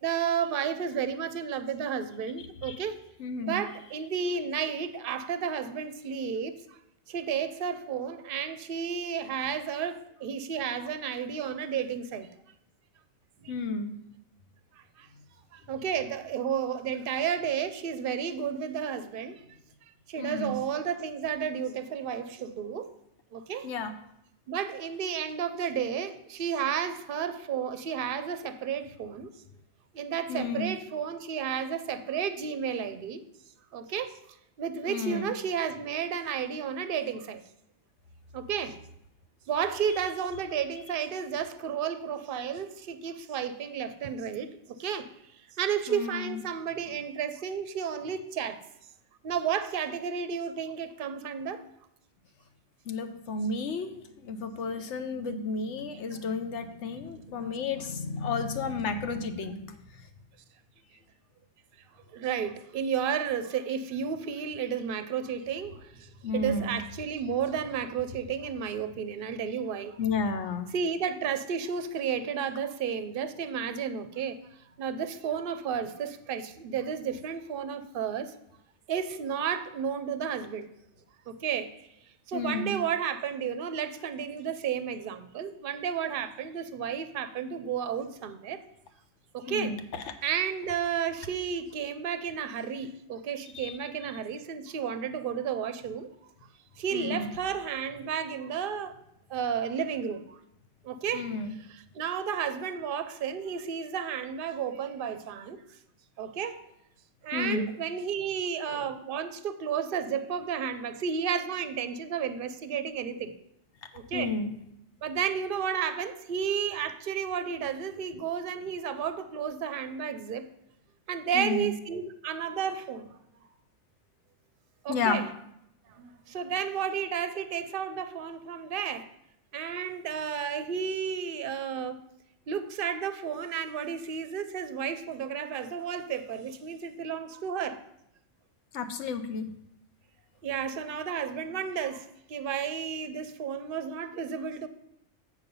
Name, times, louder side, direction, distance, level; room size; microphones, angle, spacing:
voice 1, 0.0-3.0 3.4-6.8 7.1-12.3 13.4-13.5 15.0-15.1 15.5-19.4 20.1-22.9 23.3-23.7 24.5-29.3 29.9-33.2 33.7-34.1 34.6-37.4 38.3-38.8 39.5-45.1 45.6-48.6 49.2-51.6 54.7-54.8 62.1-70.0 70.7-74.4 74.8-78.3 78.9-80.7 81.3-81.7 82.3-88.6 89.3-89.8 90.2-96.1 96.8-99.0 99.3-100.4 100.8-101.3 101.7-105.6 106.2-106.6 107.2-113.3 113.9-114.3 115.0-120.5 121.1-123.1 124.8-125.2 125.9-129.1 129.5-132.0 132.5-137.8 140.4-144.7, right 7 dB, 55° right, 0.7 m, -32 dB
voice 2, 3.2-3.6 13.5-14.0 20.2-20.6 23.6-24.0 30.3-30.7 34.9-35.4 39.9-40.0 45.9-46.4 52.9-59.7 66.2-66.8 70.0-70.7 82.3-82.8 89.5-90.1 93.5-93.9 96.9-97.4 101.1-101.5 107.3-107.7 114.1-114.6 121.3-121.7 124.9-125.2 138.7-139.6, left 4 dB, 70° left, 1.0 m, -32 dB
8.4 x 4.9 x 5.3 m
omnidirectional pair, 1.2 m